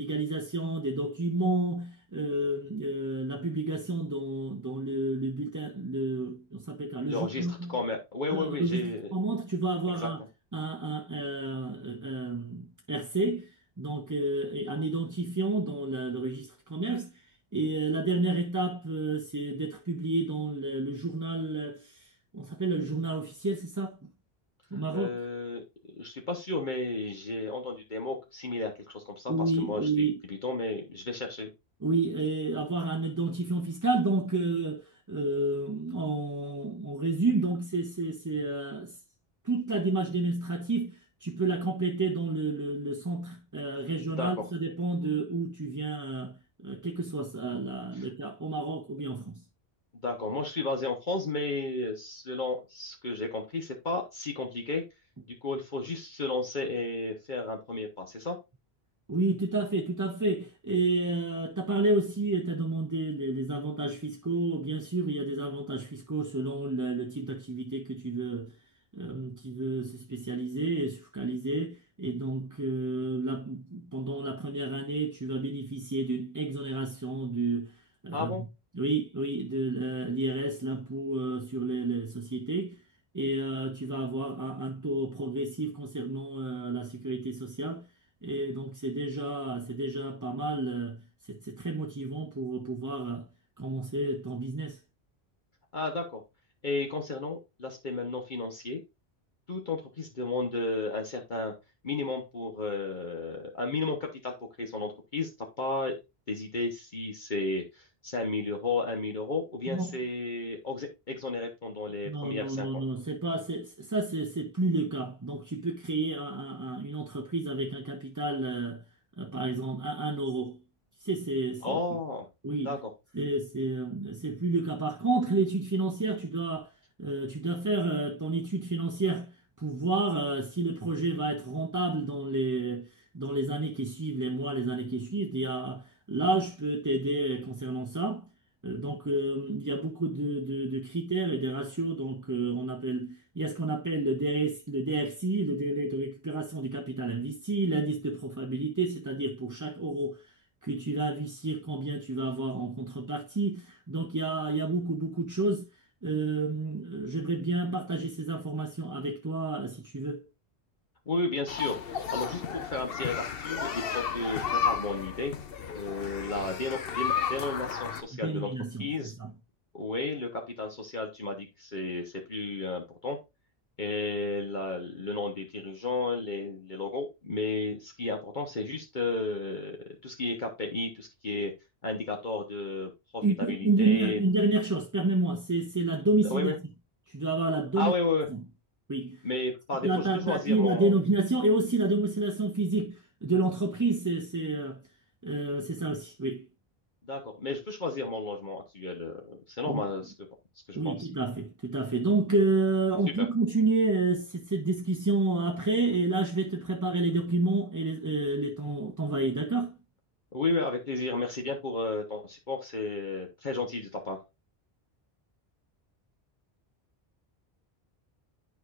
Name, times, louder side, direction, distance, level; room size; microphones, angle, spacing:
voice 1, 0.0-7.8 8.3-10.2 10.5-17.2 17.5-24.0 24.7-25.1 29.3-30.2 31.8-39.0 39.4-49.4 59.1-68.5 68.9-77.8 78.0-78.4 78.7-82.8 83.1-87.9 88.2-93.3 93.6-94.8 109.7-110.0 112.0-118.8 119.2-120.6 121.0-121.8 122.4-122.7 123.1-126.7 127.0-138.3 138.6-150.3 150.6-155.7 156.0-160.2 168.2-169.3 183.2-186.5 187.1-187.9 188.3-188.4 188.9-189.3 189.8-194.8 195.2-196.5 199.7-199.8 200.8-209.8, right 2 dB, 20° right, 0.6 m, -30 dB
voice 2, 7.1-9.1 10.0-10.1 24.7-31.5 44.1-44.5 47.9-48.1 50.0-54.8 55.3-58.4 78.1-78.4 95.7-96.2 96.6-98.8 99.5-101.5 101.8-104.3 104.6-105.3 105.6-105.9 106.3-112.7 121.6-122.3 122.6-122.9 161.1-165.3 165.7-168.5 168.8-169.1 169.7-173.2 173.8-179.8 180.0-181.5 181.8-184.2 186.2-186.6 187.8-188.3 189.2-190.9 197.0-200.1 200.7-200.9 203.2-203.3 210.3-214.2, left 3 dB, 50° left, 1.3 m, -33 dB
sound 1, 161.5-168.0, left 7 dB, 65° left, 0.9 m, -33 dB
11.0 x 4.7 x 2.5 m
omnidirectional pair, 1.1 m